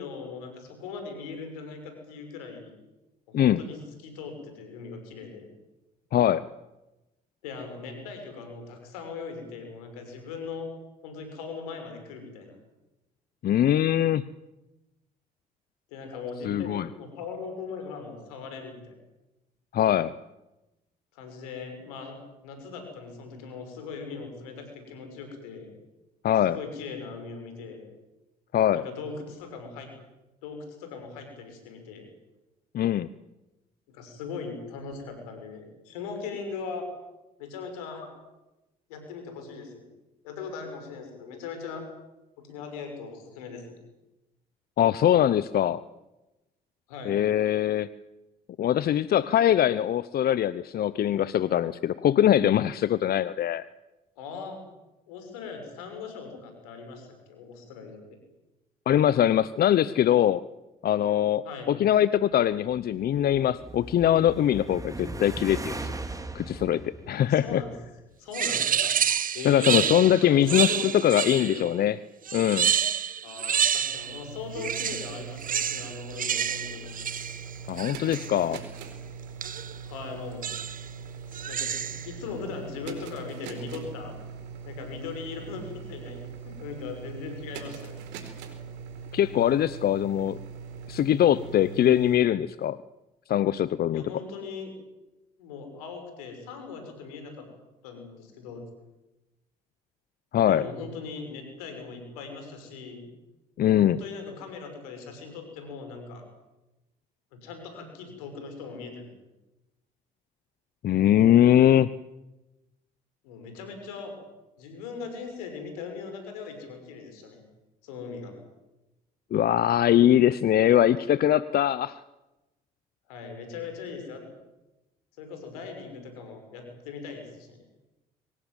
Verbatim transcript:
の、なんかそこまで見えるんじゃないかっていうくらい、本当うん。に透き通ってて海が綺麗で。はい。で、あの、熱帯魚がもうたくさん泳いでて、もうなんか自分の本当に顔の前まで来るみたいな。うーん。で、なんかもう絶対、すごい。もう触ろうと思えばもう触れるみたいなは感じで、まあ、夏だったんで、その時もすごい海も冷たくて気持ちよくて、い。すごいは綺麗な海を見て、い。はなんか洞窟とかも入っ、洞窟とかも入ったりしてみて、い。うん。なんかすごい楽しかったんでね、シュノーケリングはめちゃめちゃやってみてほしいですね。やったことあるかもしれないですけど、めちゃめちゃ沖縄でやるとおすすめですね。あ、そうなんですか。はい。ええ。私実は海外のオーストラリアでシュノーケリングはしたことあるんですけど、国内ではまだしたことないので、ああ、オーストラリアってサンゴ礁とかってありましたっけ、オーストラリアって。ありますあります。なんですけど、あの、はい。沖縄行ったことある日本人みんな言います。沖縄の海の方が絶対綺麗って言います。口揃えて。あ、そうなんです。そうなんですか。だから多分そんだけ水の質とかがいいんでしょうね。うん。ああ、確かに。もう相当綺麗ではありますよ、沖縄の海は、本当に。あ、本当ですか。はい、もう、なんか、いつも普段自分とかが見てる濁った、なんか緑色の海みたいな海とは全然違いましたね。結構あれですかじゃあもう、透き通って綺麗に見えるんですか？サンゴ礁とかいや、海とか。本当に、もう青くて、サンゴはちょっと見えなかったんですけど、でもはい。本当に熱帯魚もいっぱいいましたし、うん。本当になんかカメラとかで写真撮っても、なんか、ちゃんとはっきり遠くの人も見えてて、うーん。もうめちゃめちゃ、自分が人生で見た海の中では一番綺麗でしたね。その海が。うわー、いいですね。うわ、行きたくなった。はい、めちゃめちゃいいですよ。それこそダイビングとかもやってみたいですしね。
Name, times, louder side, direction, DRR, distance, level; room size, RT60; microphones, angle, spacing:
voice 1, 0.0-2.7 3.3-5.5 7.4-10.7 11.0-12.6 15.9-19.0 21.1-25.7 26.4-27.9 28.7-29.9 30.4-32.1 33.9-36.9 37.4-38.1 38.9-39.9 40.2-41.8 42.4-43.8 46.9-47.2 54.2-54.6 55.1-58.0 61.4-61.7 67.2-67.7 68.2-69.0 69.3-69.9 70.2-70.9 71.3-71.7 73.2-76.9 79.8-80.5 81.5-84.2 84.6-88.0 93.9-94.7 95.4-97.5 97.8-98.6 100.4-103.1 103.9-106.2 107.3-109.1 113.2-114.1 114.6-117.4 117.8-118.4 123.1-124.2 125.2-127.6, left 5 dB, 90° left, 6 dB, 6.0 m, -39 dB
voice 2, 6.1-6.4 13.4-14.3 16.4-16.9 19.7-20.1 26.2-26.6 28.5-28.8 32.7-33.1 44.8-45.8 47.1-47.9 48.6-53.6 58.9-60.4 60.8-65.9 66.3-67.6 69.4-72.0 72.3-72.7 77.7-78.6 89.1-90.4 90.9-92.8 93.3-94.0 100.3-100.6 103.6-104.0 110.8-111.9 119.3-122.0, left 11 dB, 55° left, 17 dB, 0.8 m, -22 dB
sound 1, 62.5-68.0, right 2 dB, 20° right, 3.2 m, -39 dB
sound 2, 68.3-71.7 72.2-74.2 74.5-78.4 79.4-79.8 80.4-80.9 81.3-82.1, right 8 dB, 50° right, 1.2 m, -28 dB
sound 3, 73.7-92.2, right 6 dB, 75° right, 4.3 m, -42 dB
24.0 x 19.0 x 9.2 m, 0.99 s
hypercardioid pair, 60°, 19 cm